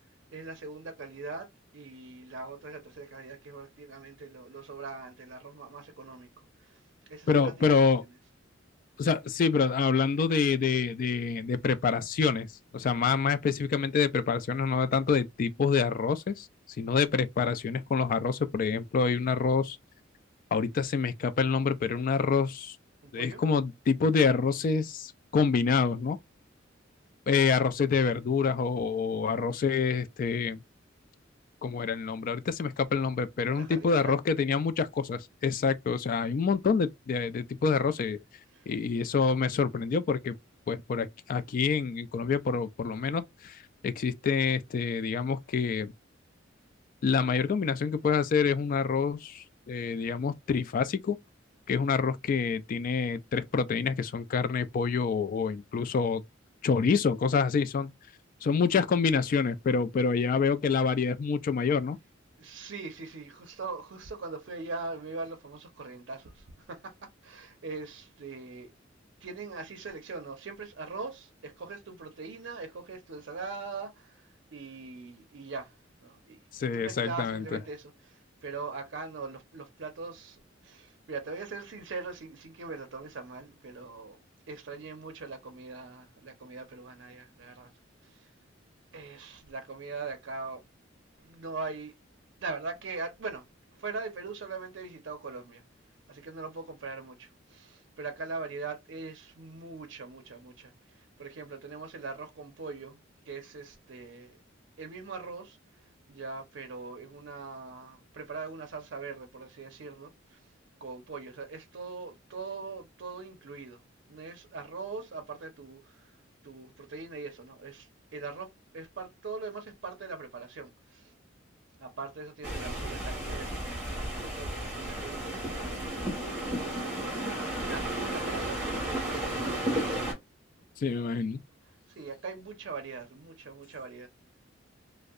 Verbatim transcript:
es la segunda calidad y la otra es la tercera calidad, que es prácticamente lo, lo sobrante, el arroz más, más económico. Esas pero, pero, o sea, sí, pero hablando de, de, de, de preparaciones, o sea, más, más específicamente de preparaciones, no tanto de tipos de arroces, sino de preparaciones con los arroces. Por ejemplo, hay un arroz, ahorita se me escapa el nombre, pero un arroz, es como tipos de arroces combinados, ¿no? Eh, arroces de verduras o arroces, este, ¿cómo era el nombre? Ahorita se me escapa el nombre, pero era un tipo de arroz que tenía muchas cosas. Exacto, o sea, hay un montón de, de, de tipos de arroces y, y eso me sorprendió porque, pues, por aquí, aquí en, en Colombia, por, por lo menos, existe, este, digamos que la mayor combinación que puedes hacer es un arroz, eh, digamos, trifásico, que es un arroz que tiene tres proteínas que son carne, pollo o, o incluso chorizo, cosas así. Son, son muchas combinaciones, pero, pero ya veo que la variedad es mucho mayor, ¿no? Sí, sí, sí. Justo, justo cuando fui allá me iban los famosos corrientazos. este, tienen así selección, ¿no? Siempre es arroz, escoges tu proteína, escoges tu ensalada y, y ya, ¿no? Y sí, exactamente. Eso. Pero acá no, los, los platos... Mira, te voy a ser sincero sin, sin que me lo tomes a mal, pero extrañé mucho la comida, la comida peruana ya, la verdad. Es la comida de acá, no hay, la verdad que, bueno, fuera de Perú solamente he visitado Colombia, así que no lo puedo comparar mucho. Pero acá la variedad es mucha, mucha, mucha. Por ejemplo, tenemos el arroz con pollo, que es este, el mismo arroz, ya, pero en una, preparada en una salsa verde, por así decirlo, con pollo. O sea, es todo, todo, todo incluido. No es arroz, aparte de tu, tu proteína y eso, ¿no? Es el arroz, es par, todo lo demás es parte de la preparación. Aparte de eso tiene la Sí, me imagino. Sí, acá hay mucha variedad, mucha, mucha variedad.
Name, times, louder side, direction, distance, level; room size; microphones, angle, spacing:
voice 1, 0.3-1.5 1.7-6.8 7.1-7.9 23.0-23.4 33.5-34.2 38.5-38.7 62.4-68.7 69.2-75.7 76.0-76.4 76.7-84.2 84.5-87.7 88.0-88.3 88.9-90.6 91.2-91.9 92.4-93.5 93.8-95.6 96.1-103.0 103.3-104.4 104.8-105.6 106.1-110.4 110.8-116.1 116.4-118.5 118.7-121.1 121.8-126.7 127.0-130.0 131.9-134.1, right 4 dB, 65° right, 0.5 m, -41 dB
voice 2, 7.3-8.0 9.0-12.5 12.7-16.5 16.8-19.8 20.5-22.8 23.1-26.2 27.3-30.6 31.6-38.2 38.7-40.4 40.7-45.9 47.0-51.2 51.7-56.2 56.6-57.9 58.4-62.0 76.5-77.4 130.8-131.4, left 5 dB, 45° left, 0.3 m, -27 dB
sound 1, 122.4-130.1, right 1 dB, 5° right, 1.3 m, -33 dB
2.6 x 2.0 x 2.3 m
head